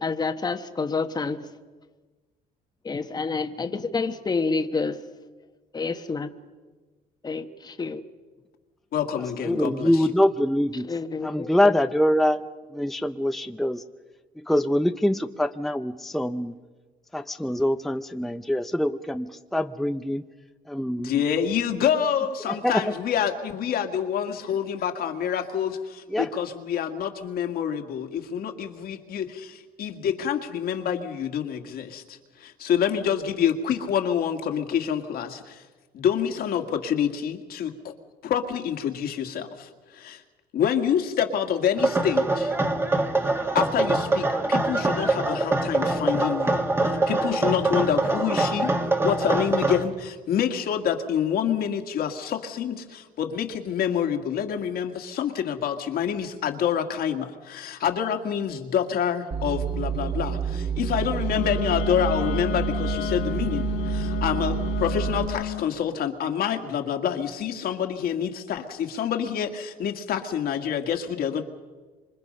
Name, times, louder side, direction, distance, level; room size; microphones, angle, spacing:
voice 1, 0.0-1.5 2.8-5.0 5.7-6.3 7.2-8.0 10.9-11.3, left 4 dB, 25° left, 1.2 m, -28 dB
voice 2, 8.9-9.9 21.0-35.6 35.9-37.9 38.2-40.2 40.5-42.5 43.5-46.6 47.1-71.4, left 8 dB, 65° left, 2.1 m, -27 dB
voice 3, 9.4-10.9 11.2-12.4 12.7-13.8 14.4-16.5 17.1-20.2 20.7-21.1 22.5-22.9 26.1-26.4, left 1 dB, ahead, 0.6 m, -24 dB
sound 1, 41.8-49.8, right 2 dB, 15° right, 1.9 m, -24 dB
sound 2, 59.3-65.3, right 7 dB, 35° right, 2.0 m, -29 dB
Wind instrument woodwind instrument, 61.3-65.7, left 12 dB, 85° left, 1.7 m, -31 dB
27.0 x 24.5 x 5.5 m
cardioid pair, 110°, 17 cm